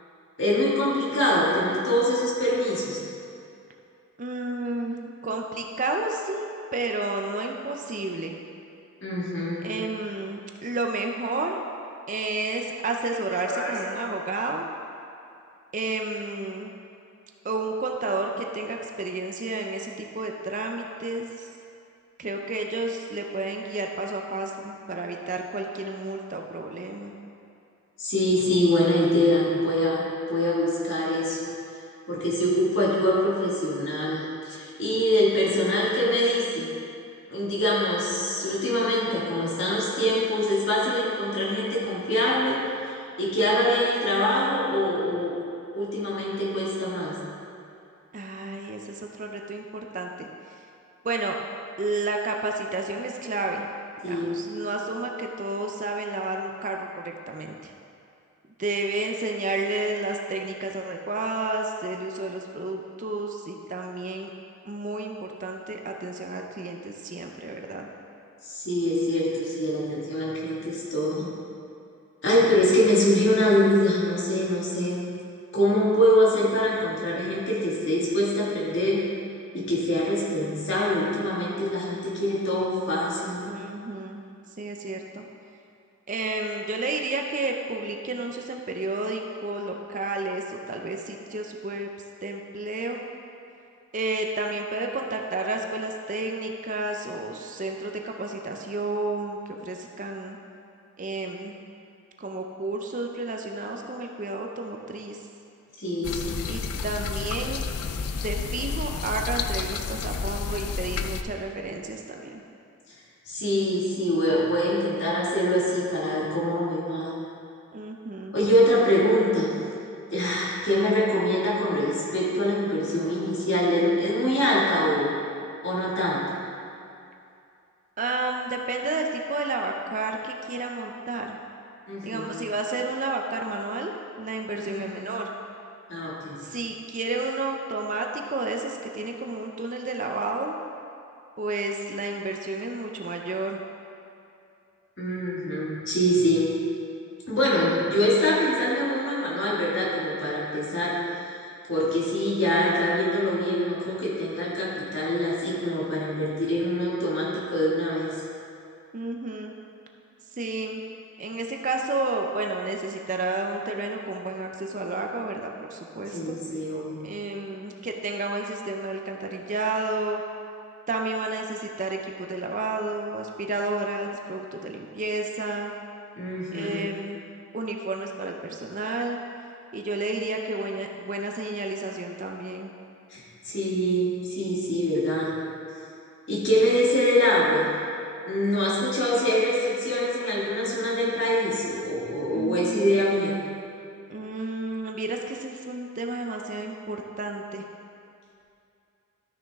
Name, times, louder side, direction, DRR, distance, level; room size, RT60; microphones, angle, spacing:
voice 1, 0.4-3.0 9.0-9.7 13.3-14.0 28.0-30.0 30.3-31.5 32.1-36.7 37.3-45.3 45.7-47.1 54.0-54.3 68.5-71.3 72.2-75.1 75.5-79.0 79.5-83.4 105.8-106.5 113.3-117.1 118.3-119.5 120.1-125.1 125.6-126.2 131.9-132.4 134.5-134.9 135.9-136.4 145.0-146.6 147.3-151.3 151.7-158.2 166.1-167.0 176.2-176.9 183.1-185.4 186.3-187.7 188.3-193.4, left 1 dB, 55° left, -6 dB, 2.0 m, -24 dB
voice 2, 4.2-8.4 9.6-11.6 12.1-14.7 15.7-16.7 17.4-21.5 22.2-27.1 48.1-50.3 51.0-51.4 51.8-53.7 54.1-57.7 58.6-64.3 64.6-67.9 83.5-84.2 84.6-85.3 86.1-91.9 92.2-93.0 93.9-100.4 101.0-101.6 102.2-105.2 106.5-107.6 108.2-112.4 117.7-118.4 128.0-131.4 132.0-135.3 136.4-140.6 141.4-143.6 158.9-159.5 160.4-160.8 161.2-166.4 167.0-170.2 170.9-175.8 176.5-177.2 177.5-179.2 179.7-182.7 192.3-193.0 194.1-197.6, right 2 dB, 35° right, 3 dB, 0.5 m, -31 dB
sound 1, 106.0-111.2, left 5 dB, 90° left, 0.4 m, -31 dB
12.5 x 6.2 x 3.6 m, 2.5 s
head